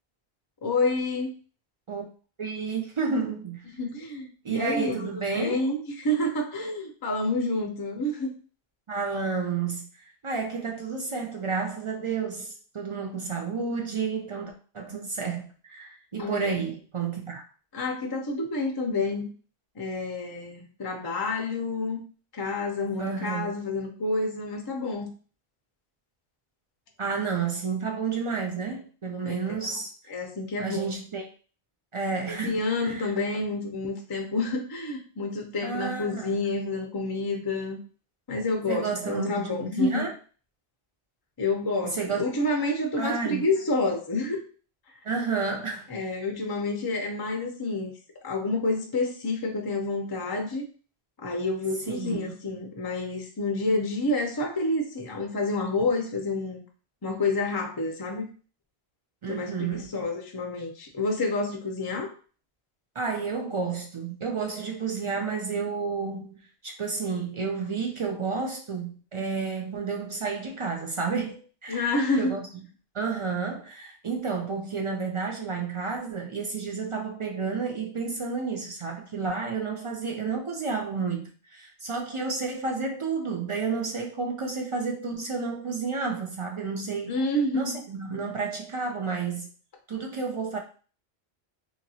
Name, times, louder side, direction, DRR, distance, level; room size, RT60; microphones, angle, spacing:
voice 1, 0.6-1.3 3.7-8.4 16.1-16.6 17.7-19.3 19.8-22.0 22.3-25.1 29.2-29.6 30.1-30.9 32.2-37.8 38.3-40.0 41.4-44.4 45.9-47.9 48.2-50.7 51.2-56.6 57.0-58.3 59.3-62.1 71.7-72.4 87.1-87.8, left 2 dB, 30° left, 2 dB, 0.4 m, -29 dB
voice 2, 2.4-3.7 4.4-5.7 8.9-17.4 23.0-23.5 27.0-29.9 30.6-31.2 31.9-33.1 35.6-36.3 38.7-40.1 41.8-42.2 43.0-43.4 45.0-45.9 51.9-52.3 59.2-59.9 63.0-72.5 72.9-87.2 87.5-89.5 89.9-90.6, right 5 dB, 50° right, 1 dB, 0.3 m, -31 dB
2.9 x 2.8 x 2.7 m, 0.39 s
omnidirectional pair, 1.1 m